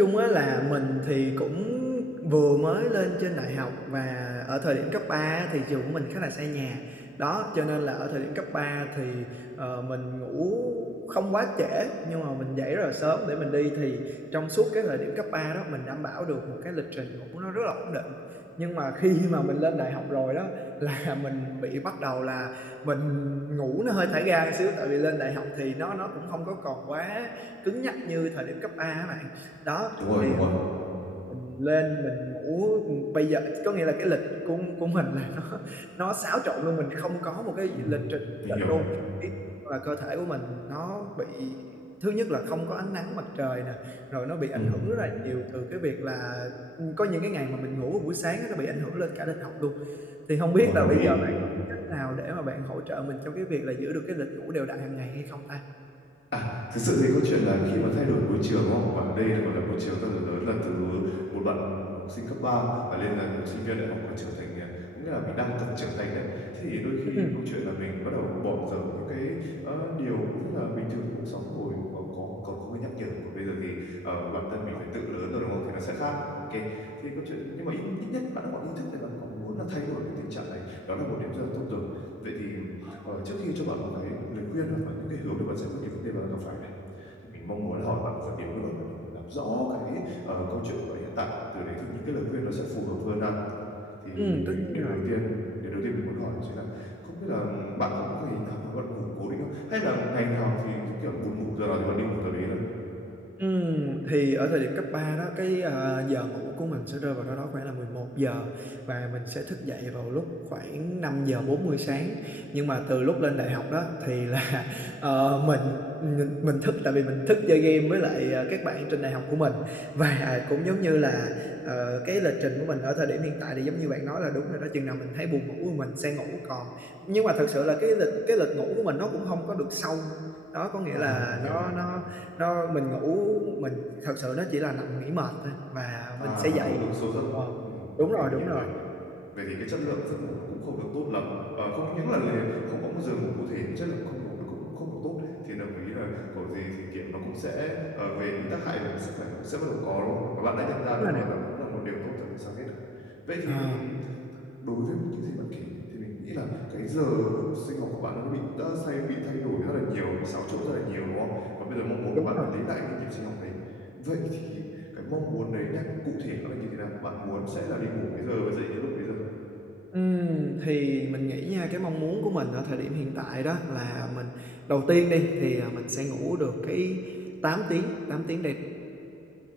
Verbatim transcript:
Chung á là mình thì cũng vừa mới lên trên đại học và ở thời điểm cấp ba thì trường của mình khá là xa nhà. Đó, cho nên là ở thời điểm cấp ba thì uh, mình ngủ không quá trễ nhưng mà mình dậy rất là sớm để mình đi. Thì trong suốt cái thời điểm cấp ba đó mình đảm bảo được một cái lịch trình ngủ nó rất là ổn định. Nhưng mà khi mà mình lên đại học rồi đó là mình bị bắt đầu là mình ngủ nó hơi thả ga một xíu. Tại vì lên đại học thì nó nó cũng không có còn quá cứng nhắc như thời điểm cấp ba các bạn. Đó, đúng rồi, thì đúng rồi. Mình lên mình ngủ bây giờ có nghĩa là cái lịch của, của mình là nó, nó xáo trộn luôn. Mình không có một cái lịch trình định luôn. Là cơ thể của mình nó bị, thứ nhất là không có ánh nắng mặt trời nè, rồi nó bị ảnh hưởng rất là nhiều từ cái việc là có những cái ngày mà mình ngủ vào buổi sáng nó bị ảnh hưởng lên cả lịch học luôn. Thì không biết là bây giờ bạn có cách nào để mà bạn hỗ trợ mình trong cái việc là giữ được cái lịch ngủ đều đặn hàng ngày hay không ta? À, thực sự thì câu chuyện là khi mà thay đổi môi trường không? Và đây là một là môi trường rất là lớn, là từ một bạn học sinh cấp ba và lên là một sinh viên đại học và trở thành, nghĩa là mình đang dần trưởng thành đấy. Thì đôi khi ừ. câu chuyện là mình bắt đầu bỏ dở những cái uh, điều rất là bình thường cuộc sống rồi, có có có có nhắc nhở. Bây giờ thì uh, bản thân mình phải tự lớn rồi đúng không? Thì nó sẽ khác. Ok. Thì câu chuyện nhưng mà ít, ít nhất bạn đã có ý thức để bạn muốn là thay đổi cái tình trạng này, đó là một điểm rất là tốt rồi. Vậy thì uh, trước khi cho bạn một cái lời khuyên hoặc là những cái hướng để bạn giải quyết những vấn đề bạn gặp phải này, mình mong muốn hỏi bạn một điểm nữa làm rõ cái uh, câu chuyện của hiện tại, từ đấy thì những cái lời khuyên nó sẽ phù hợp hơn nào. Thì ừ, điều đầu tiên điều đầu tiên mình muốn hỏi chính là không biết là bạn có ngày nào bạn ngủ cố định không, hay là ngày nào thì kiểu buồn ngủ giờ nào thì bạn đi ngủ giờ đấy thôi? Ừ, thì ở thời điểm cấp ba đó cái uh, giờ ngủ của mình sẽ rơi vào đó, đó khoảng là mười một giờ và mình sẽ thức dậy vào lúc khoảng năm giờ bốn mươi sáng. Nhưng mà từ lúc lên đại học đó thì là uh, mình mình thức tại vì mình thức chơi game với lại uh, các bạn trên đại học của mình. Và cũng giống như là uh, cái lịch trình của mình ở thời điểm hiện tại thì giống như bạn nói là đúng rồi đó, chừng nào mình thấy buồn ngủ thì mình sẽ ngủ. Còn nhưng mà thật sự là cái lịch cái lịch ngủ của mình nó cũng không có được sâu. Đó có nghĩa là nó nó nó mình ngủ mình thật sự nó chỉ là nằm nghỉ mệt thôi và mình à, sẽ dậy. Đúng rồi, đúng rồi. Vậy thì cái chất lượng giấc ngủ cũng không được tốt lắm. À, không những là không có một giường ngủ cụ thể, chất lượng không ngủ cũng không được tốt. Thì đồng ý là có gì thì kiểu nó cũng sẽ uh, về những tác hại về sức khỏe sẽ bắt đầu có luôn. Và bạn đã nhận ra được là cũng là một điều tốt từ sáng hết. Vậy thì à. đối với những gì bạn kể thì mình nghĩ là cái giờ sinh hoạt của bạn nó bị đã thay bị thay đổi rất là nhiều, xáo trộn rất là nhiều đúng không? Và bây giờ mong muốn của bạn là lấy lại cái nhịp sinh học đấy. Vậy thì cái mong muốn đấy nhé, cụ thể nó là như thế nào? Bạn muốn sẽ là đi ngủ cái giờ và dậy cái lúc bây giờ? Ừm, thì mình nghĩ nha, cái mong muốn của mình ở thời điểm hiện tại đó là mình đầu tiên đi thì mình sẽ ngủ được cái tám tiếng, tám tiếng đây.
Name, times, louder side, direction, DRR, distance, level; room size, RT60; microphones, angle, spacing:
voice 1, 0.0-18.0 18.6-20.5 20.8-29.9 30.2-30.5 31.3-38.2 38.5-38.9 39.2-39.3 39.6-49.7 50.3-51.3 51.7-55.6 67.2-67.4 74.7-74.8 82.8-83.0 94.2-95.0 103.4-130.2 130.5-136.8 137.3-137.5 138.0-138.7 151.0-151.3 153.5-153.8 162.2-162.5 169.9-178.5, equal, 10° right, 4 dB, 0.9 m, -28 dB
voice 2, 30.0-30.5 37.7-37.9 38.4-38.7 44.5-44.7 50.6-51.1 56.3-76.1 76.5-81.8 82.2-86.7 87.0-93.4 94.0-102.6 130.9-131.6 136.2-137.2 137.6-138.1 138.4-138.6 139.3-152.8 153.2-154.1 154.6-163.6 164.0-164.6 164.9-169.2, equal, 60° left, -5 dB, 3.5 m, -31 dB
20.0 x 7.6 x 8.4 m, 2.9 s
head